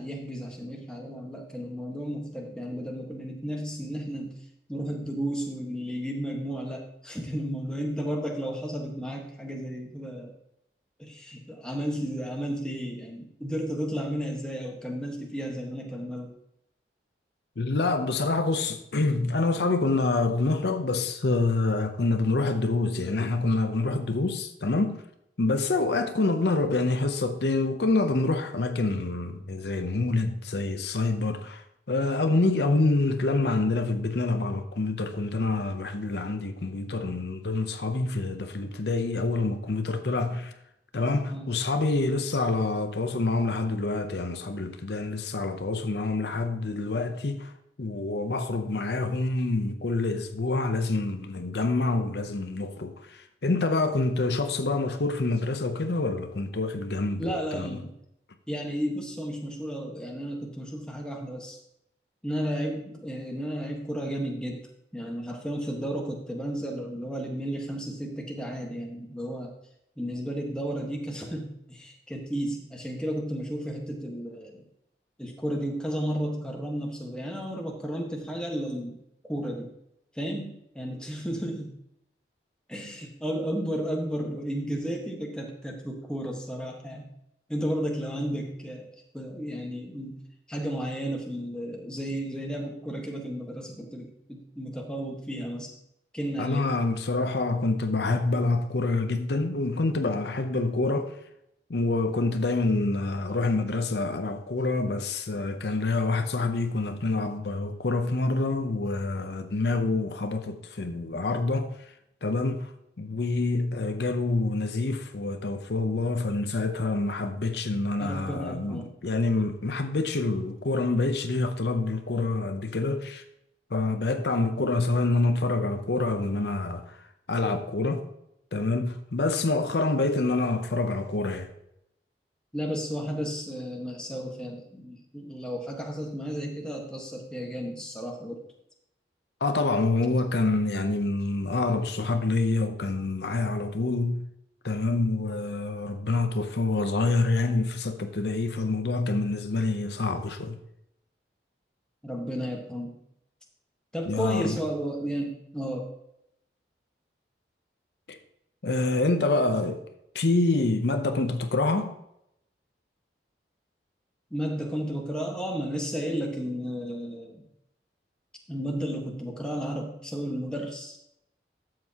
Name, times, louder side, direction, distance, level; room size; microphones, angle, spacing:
voice 1, 0.0-4.3 4.7-10.3 11.0-16.3 41.3-41.5 57.2-57.9 58.5-61.6 62.2-64.6 64.9-69.5 70.0-74.6 75.2-79.7 80.1-81.7 82.7-87.1 87.5-88.9 89.1-90.2 90.5-95.7 96.1-96.7 118.0-118.9 132.5-138.4 152.0-152.9 153.9-155.9 164.3-167.4 168.5-171.0, equal, 5° left, 1.3 m, -33 dB
voice 2, 17.6-25.0 25.4-40.5 40.9-47.5 47.8-57.8 96.4-101.1 101.7-111.7 112.2-112.7 113.0-123.2 123.7-126.8 127.3-128.0 128.5-131.5 139.4-144.3 144.6-150.6 154.1-154.6 158.1-158.2 158.6-159.8 160.1-161.9, left 3 dB, 70° left, 0.7 m, -27 dB
12.0 x 7.7 x 2.9 m
head